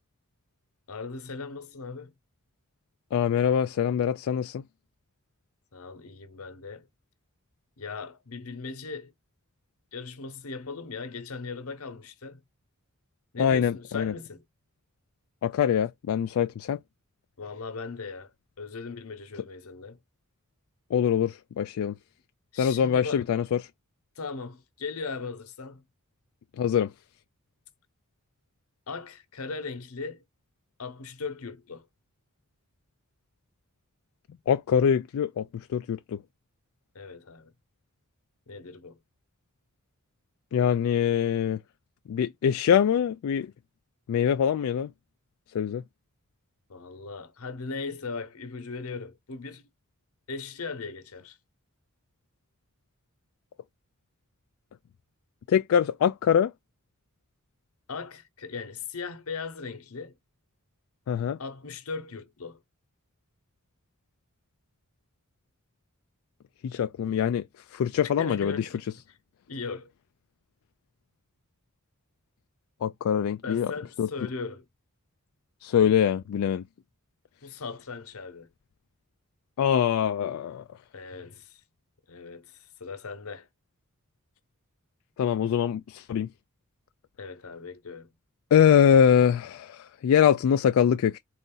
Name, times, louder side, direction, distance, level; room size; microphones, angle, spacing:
voice 1, 0.9-2.1 5.7-6.9 7.8-9.1 9.9-12.4 13.3-14.4 17.4-20.0 22.5-23.3 24.2-25.8 28.9-30.2 30.8-31.9 36.9-37.5 38.5-39.0 46.7-49.6 50.3-51.4 57.9-60.2 61.4-62.6 68.2-68.8 69.5-69.9 73.4-74.7 77.4-78.5 80.9-81.6 82.1-83.5 87.2-88.1, left 4 dB, 85° left, 0.9 m, -38 dB
voice 2, 3.1-4.6 13.4-14.1 15.4-16.8 20.9-21.9 22.5-23.6 26.6-26.9 34.5-36.2 40.5-41.6 42.1-43.5 44.1-44.9 45.5-45.8 55.5-56.5 61.1-61.4 66.6-67.5 67.7-68.7 72.8-73.7 74.0-74.1 75.6-76.6 79.6-80.6 85.2-86.3 88.5-91.2, left 8 dB, 70° left, 0.3 m, -23 dB
3.9 x 2.5 x 3.8 m
head